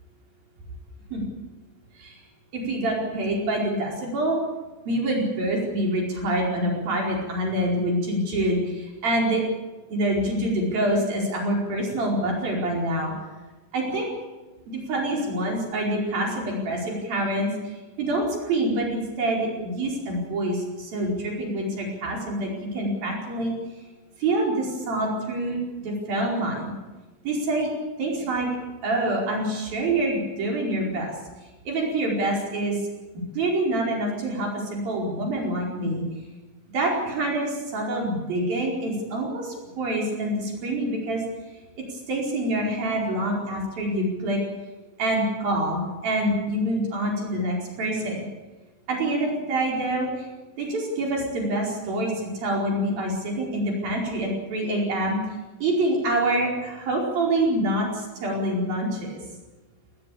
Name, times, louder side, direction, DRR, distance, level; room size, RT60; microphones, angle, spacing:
voice 1, 2.5-4.4 4.9-9.4 9.9-13.1 13.7-14.1 14.7-23.5 24.2-25.6 25.8-26.7 27.2-27.7 28.0-28.5 28.8-31.1 31.7-32.8 33.1-36.0 36.7-41.2 41.8-44.4 45.0-48.2 48.9-50.3 50.6-55.2 55.6-59.2, right 1 dB, 50° right, -2 dB, 6.3 m, -26 dB
20.0 x 19.5 x 8.5 m, 1.2 s
omnidirectional pair, 5.6 m